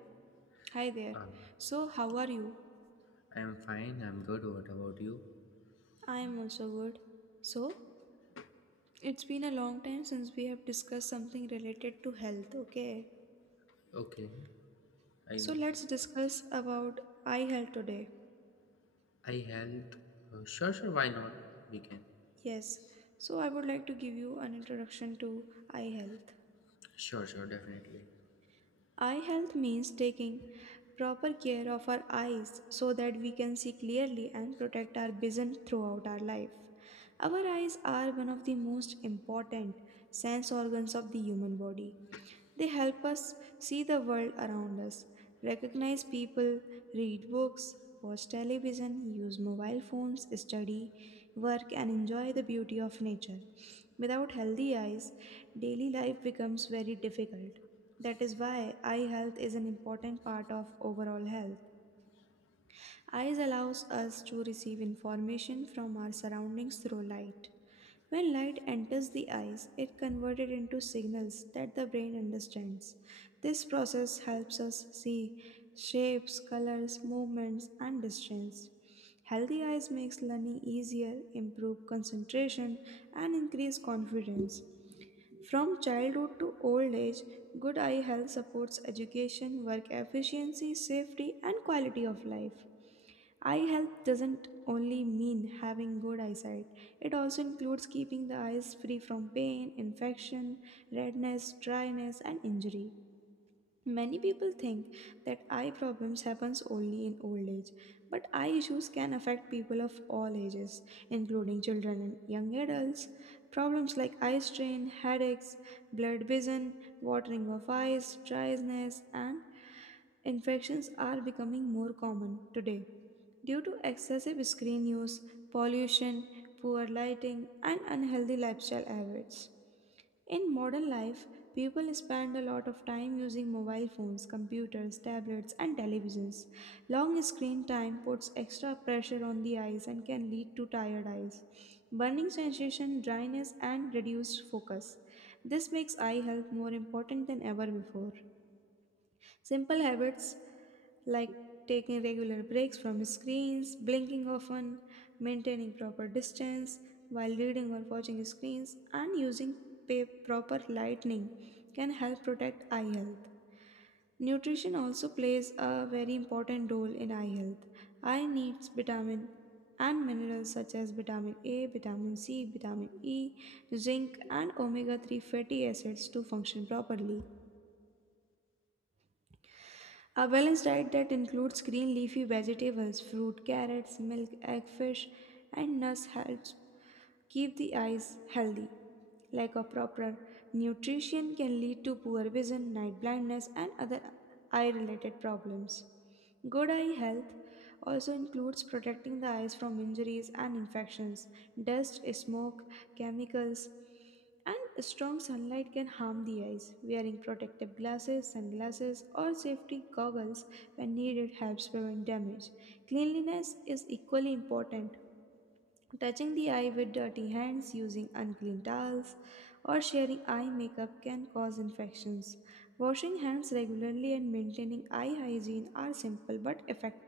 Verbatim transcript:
Hi there. Uh, So, how are you? I'm fine. I'm good. What about you? I am also good. So, it's been a long time since we have discussed something related to health, okay? Okay. I So, let's discuss about eye health today. I health. Uh, sure, sure. Why not? We can. Yes. So, I would like to give you an introduction to eye health. Sure, sure. Definitely. Eye health means taking proper care of our eyes so that we can see clearly and protect our vision throughout our life. Our eyes are one of the most important sense organs of the human body. They help us see the world around us, recognize people, read books, watch television, use mobile phones, study, work, and enjoy the beauty of nature. Without healthy eyes, daily life becomes very difficult. That is why eye health is an important part of overall health. Eyes allows us to receive information from our surroundings through light. When light enters the eyes, it converted into signals that the brain understands. This process helps us see shapes, colors, movements, and distance. Healthy eyes makes learning easier, improve concentration, and increase confidence. From childhood to old age, good eye health supports education, work efficiency, safety, and quality of life. Eye health doesn't only mean having good eyesight, it also includes keeping the eyes free from pain, infection, redness, dryness, and injury. Many people think that eye problems happens only in old age, but eye issues can affect people of all ages, including children and young adults. Problems like eye strain, headaches, blurred vision, watering of eyes, dryness, and infections are becoming more common today. Due to excessive screen use, pollution, poor lighting, and unhealthy lifestyle habits. In modern life, people spend a lot of time using mobile phones, computers, tablets, and televisions. Long screen time puts extra pressure on the eyes and can lead to tired eyes, burning sensation, dryness, and reduced focus. This makes eye health more important than ever before. Simple habits like taking regular breaks from screens, blinking often, maintaining proper distance while reading or watching screens, and using pa- proper lighting can help protect eye health. Nutrition also plays a very important role in eye health. Eye needs vitamin and minerals such as vitamin A, vitamin C, vitamin E, zinc, and omega three fatty acids to function properly. A balanced diet that includes green leafy vegetables, fruit, carrots, milk, egg, fish, and nuts helps keep the eyes healthy. Lack of proper nutrition can lead to poor vision, night blindness, and other eye related problems. Good eye health also includes protecting the eyes from injuries and infections. Dust, smoke, chemicals, and strong sunlight can harm the eyes. Wearing protective glasses, sunglasses, or safety goggles when needed helps prevent damage. Cleanliness is equally important. Touching the eye with dirty hands, using unclean towels, or sharing eye makeup can cause infections. Washing hands regularly and maintaining eye hygiene are simple but effective.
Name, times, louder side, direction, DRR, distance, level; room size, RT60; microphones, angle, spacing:
voice 1, 0.7-1.2 1.4-2.5 6.0-6.9 7.4-7.8 9.0-13.0 15.4-18.1 22.4-22.8 23.2-26.2 29.0-36.5 36.8-39.7 40.1-41.9 42.2-45.0 45.4-46.6 46.9-47.7 48.0-57.5 58.0-61.6 62.7-67.3 67.8-78.7 79.0-84.6 85.0-87.2 87.5-92.5 93.4-94.4 94.7-102.9 103.9-116.7 117.0-120.0 120.2-122.8 123.4-125.2 125.5-126.2 126.6-129.5 130.3-131.2 131.6-141.3 141.6-148.1 149.2-150.3 151.1-151.3 151.7-156.7 157.1-159.5 159.9-161.3 161.7-163.2 163.6-163.9 164.2-169.3 169.8-177.2 179.5-186.5 186.8-188.7 189.3-194.0 194.5-195.8 196.4-197.2 197.5-203.7 204.5-214.9 216.0-227.0, right 3 dB, 35° right, 14 dB, 0.5 m, -36 dB
voice 2, 3.3-5.2 6.2-6.4 8.4-8.5 13.9-14.5 15.3-15.6 19.2-19.9 20.3-21.3 21.7-22.0 27.0-28.1 42.1-42.2, left 4 dB, 80° left, 12 dB, 0.8 m, -40 dB
28.5 x 21.0 x 6.0 m, 2.5 s
head